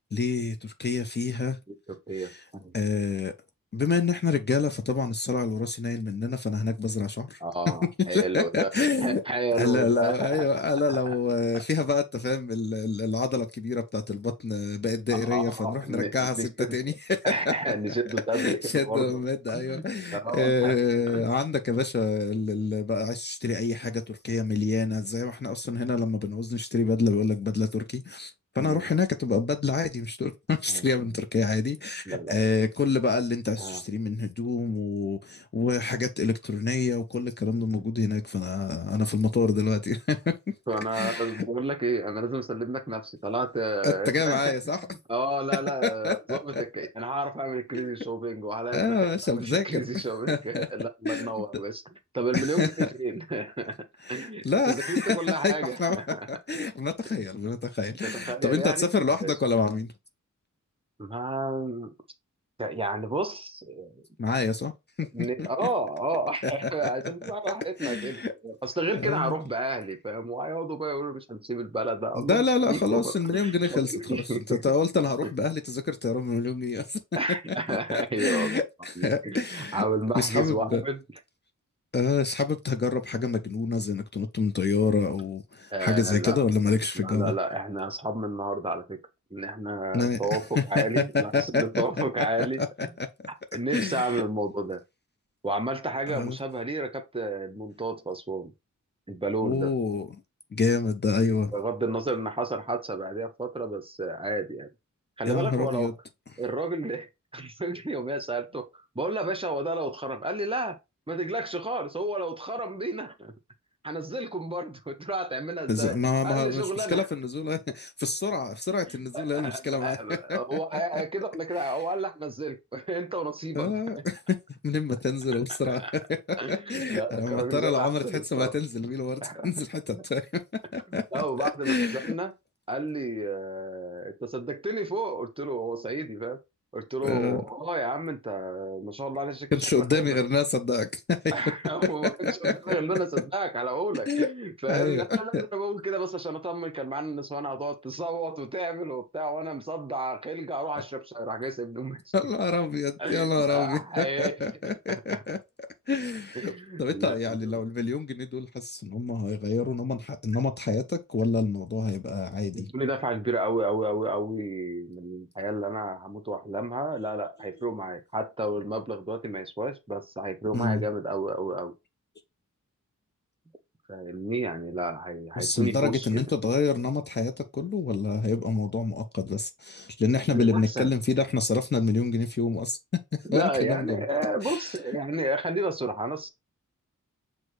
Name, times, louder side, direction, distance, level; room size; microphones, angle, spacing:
voice 1, 0.1-1.6 2.2-2.4 2.7-3.3 3.7-7.4 8.1-9.2 9.6-17.2 18.3-40.4 40.9-41.5 43.8-44.8 45.8-46.6 47.7-47.9 48.7-49.8 50.3-50.7 51.0-51.3 52.3-52.9 54.0-55.2 55.4-56.0 56.3-59.9 64.2-64.7 65.0-65.5 66.4-66.9 67.2-67.3 67.8-68.3 68.9-69.3 72.1-77.0 77.7-79.9 80.1-80.8 81.9-87.3 89.9-92.3 92.6-92.9 93.7-94.2 96.1-96.4 99.4-100.1 100.5-101.5 105.3-105.9 115.7-120.8 121.5-121.6 123.5-124.2 124.6-125.8 126.5-130.4 130.7-132.1 137.0-137.4 139.5-141.3 142.2-142.8 144.1-144.3 144.7-145.4 150.8-150.9 152.1-155.4 155.9-156.5 156.8-162.7 167.1-167.2 170.5-170.8 175.4-182.8 183.1-184.0 184.4-184.7, left 4 dB, 35° left, 0.4 m, -27 dB
voice 2, 1.7-2.7 7.4-8.7 9.0-10.4 10.9-11.0 15.1-16.8 17.2-19.2 19.5-19.8 20.1-20.7 21.1-21.3 28.6-28.9 30.7-31.2 32.1-32.4 33.6-33.8 37.7-37.9 40.7-49.1 49.4-53.8 54.1-56.3 57.1-57.2 58.0-58.9 59.2-59.3 61.0-61.9 62.6-64.0 65.1-74.6 75.2-75.3 77.2-78.6 79.0-81.0 85.7-86.4 86.9-89.0 89.3-92.9 93.5-94.8 95.4-98.5 99.1-99.7 101.2-104.7 105.2-105.9 106.4-108.7 109.0-110.8 111.1-113.3 113.8-116.0 116.2-117.1 118.7-123.8 125.6-125.9 126.4-128.5 129.2-129.5 129.9-130.0 130.9-132.3 132.7-136.4 136.7-140.2 141.3-152.0 153.0-154.3 154.9-155.2 156.3-157.4 162.5-171.7 173.9-176.2 180.3-180.9 183.3-186.3, right 2 dB, 15° right, 0.6 m, -31 dB
6.1 x 2.0 x 3.1 m
wide cardioid pair, 60°, 31 cm